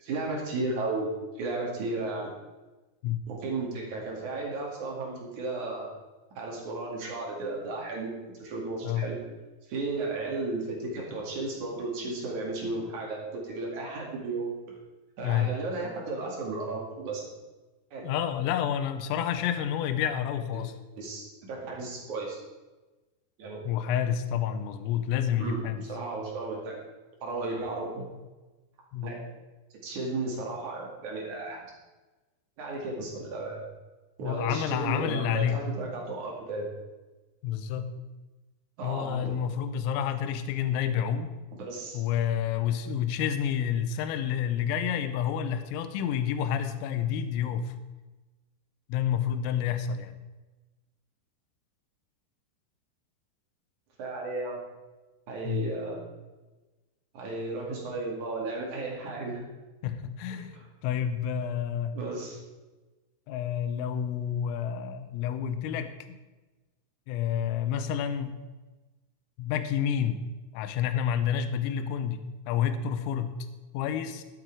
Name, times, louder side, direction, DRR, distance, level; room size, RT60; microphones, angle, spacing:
voice 1, 0.0-2.3 3.3-5.9 6.3-8.1 8.4-9.2 9.7-14.5 15.2-17.2 17.9-18.1 20.5-20.6 21.0-22.4 23.4-23.6 25.4-26.8 27.2-28.1 29.0-29.2 29.8-31.6 32.6-33.6 34.2-36.7 38.8-39.4 41.6-42.0 54.0-54.6 55.3-56.0 57.1-59.4 60.5-60.6 61.9-62.4, right 3 dB, 45° right, -2 dB, 2.9 m, -34 dB
voice 2, 15.2-15.5 18.0-20.8 23.7-25.8 28.9-29.1 34.2-35.7 37.4-38.0 38.8-41.3 41.9-47.7 48.9-50.2 55.5-55.7 59.8-61.9 63.3-66.2 67.1-68.4 69.4-70.2 70.5-73.4 73.7-74.2, left 9 dB, 85° left, 9 dB, 3.5 m, -29 dB
12.5 x 9.4 x 4.7 m, 1.2 s
omnidirectional pair, 5.9 m